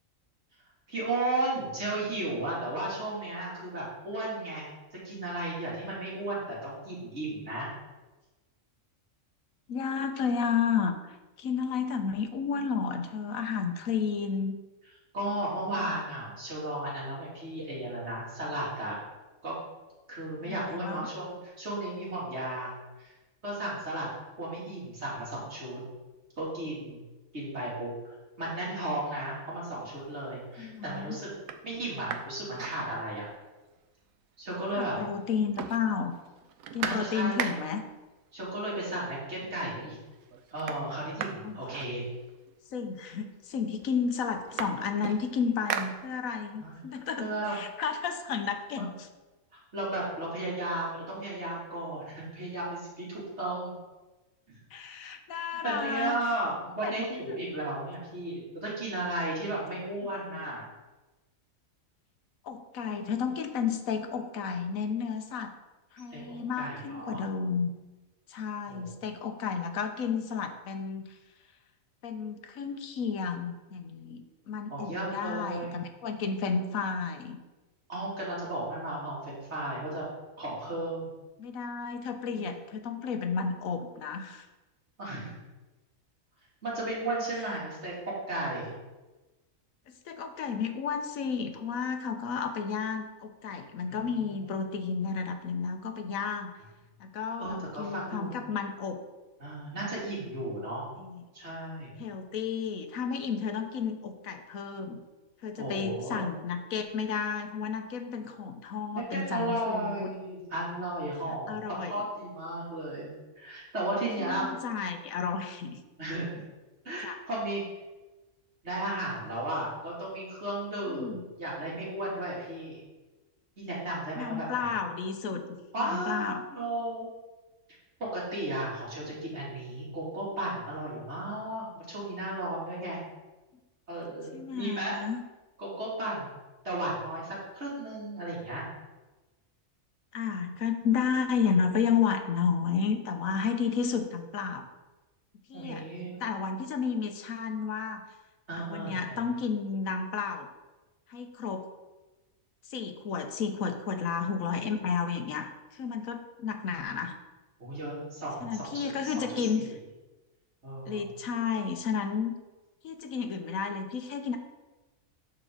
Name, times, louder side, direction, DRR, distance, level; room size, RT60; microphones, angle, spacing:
voice 1, 0.9-4.7 5.0-7.7 15.1-19.0 19.4-19.5 20.1-23.1 23.4-24.1 24.4-25.8 26.4-27.0 27.3-31.4 31.6-33.3 34.4-35.0 36.8-37.7 38.3-40.0 40.5-42.0 46.6-46.8 47.2-47.6 49.5-53.7 54.5-54.6 55.6-60.7 66.1-67.2 68.7-68.9 74.7-75.7 77.9-80.0 80.4-81.1 82.3-82.5 85.0-85.3 86.6-88.7 93.9-94.6 97.4-98.4 99.4-100.8 101.3-101.9 105.6-106.2 109.1-113.1 113.4-114.5 116.0-116.3 116.8-117.6 118.6-122.8 123.6-124.7 125.7-127.1 128.0-133.0 133.9-135.0 135.6-136.4 136.6-138.6 145.5-146.2 148.5-149.2 157.6-159.7 160.6-161.0, right 1 dB, 50° right, -7 dB, 3.0 m, -34 dB
voice 2, 9.7-14.6 15.8-16.0 20.4-21.1 30.6-31.2 34.7-36.1 36.7-37.8 41.4-41.6 42.7-49.1 54.7-56.2 56.8-57.0 60.0-60.4 62.4-65.5 65.9-67.7 68.3-71.2 72.0-77.4 81.4-84.5 87.3-87.6 89.9-96.6 97.0-99.0 101.0-101.2 102.0-105.0 105.4-110.1 111.5-112.0 114.2-115.8 117.0-117.2 120.9-121.3 124.2-125.4 125.8-126.5 134.3-135.2 140.1-144.7 145.5-145.9 146.2-148.0 148.6-150.5 151.1-151.7 152.7-157.2 158.4-159.8 160.9-162.3 162.8-164.4, left 6 dB, 80° left, 7 dB, 1.2 m, -32 dB
sound 1, 30.0-30.4 30.9-31.0 31.3-33.4 33.8-33.9 34.1-34.9 35.2-37.9 38.9-39.0 39.4-39.9 40.1-42.5 43.3-43.4 43.7-46.6 47.0-48.7, right 7 dB, 85° right, 1.1 m, -39 dB
12.0 x 4.5 x 3.8 m, 1.1 s
omnidirectional pair, 1.4 m